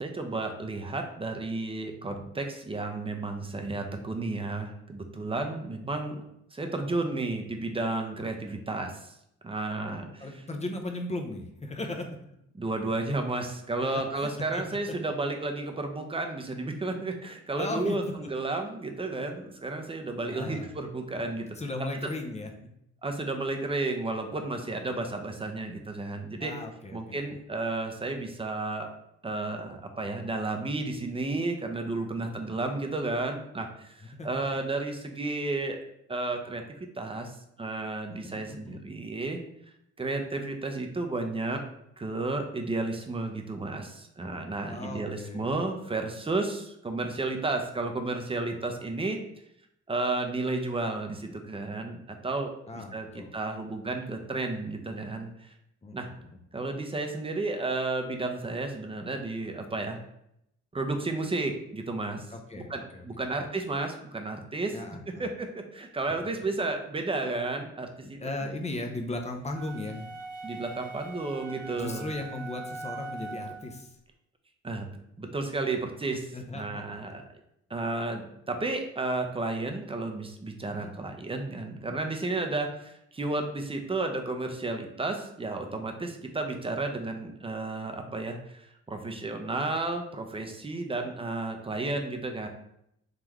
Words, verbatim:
Saya coba lihat dari konteks yang memang saya tekuni ya. Kebetulan memang saya terjun nih di bidang kreativitas. Ah, Eee, terjun apa nyemplung nih? dua-duanya Mas. Kalau kalau sekarang saya sudah balik lagi ke permukaan bisa dibilang. Kalau Oh dulu gitu. tenggelam gitu kan, sekarang saya udah balik lagi ke Ah, permukaan gitu. sudah Tapi mulai tet kering ya? ah, sudah mulai kering walaupun masih ada basah-basahnya gitu kan. Jadi Ah, oke oke mungkin, oke. eee, saya bisa, eee, apa ya, dalami di sini karena dulu pernah tenggelam gitu kan. Nah, eee, dari segi, eee, kreativitas, eee, di saya sendiri, kreativitas itu banyak ke idealisme gitu, Mas. Eee, nah, Oh, oke. idealisme versus komersialitas. Kalau komersialitas ini, eee, nilai jual di situ kan, atau Ah, bisa betul. kita hubungkan ke tren gitu kan. Nah, Mhm mhm. kalau di saya sendiri, eee, bidang saya sebenarnya di apa ya, produksi musik gitu, Mas. Oke Bukan oke oke. bukan artis, Mas, bukan artis. Heeh heeh. Kalau artis bisa beda kan, artis itu Eee, ini ya, di belakang panggung ya? di belakang panggung gitu. Justru yang membuat seseorang menjadi artis. Ah, betul sekali, percis. Nah, eee, tapi, eee, klien kalau bis bicara klien kan, karena di sini ada keyword di situ ada komersialitas, ya otomatis kita bicara dengan, eee, apa ya, profesional, profesi, dan, eee, klien gitu kan.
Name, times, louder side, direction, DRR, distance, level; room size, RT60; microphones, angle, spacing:
voice 1, 0.0-6.2 6.5-9.1 9.4-10.2 12.5-21.5 23.0-26.5 26.9-28.9 29.2-35.8 36.1-39.4 40.0-41.6 42.0-49.2 49.9-55.5 55.9-56.1 56.5-60.0 60.7-62.3 62.7-64.8 65.1-68.5 70.4-72.1 74.6-74.9 75.2-77.2 77.7-92.5, right 2 dB, 20° right, 4 dB, 0.6 m, -32 dB
voice 2, 9.7-12.1 13.8-14.6 17.6-18.1 20.3-20.7 21.6-22.7 26.4-27.2 32.0-32.4 34.1-34.4 38.1-38.8 44.7-45.5 52.7-53.3 55.8-56.4 62.3-63.3 64.7-65.3 68.0-70.1 71.7-73.9 76.3-77.0 80.7-81.1, left 2 dB, 20° left, 3 dB, 0.6 m, -37 dB
sound 1, 69.5-73.7, right 3 dB, 35° right, 1.2 m, -42 dB
3.8 x 3.2 x 3.0 m, 0.76 s
cardioid pair, 90°, 30 cm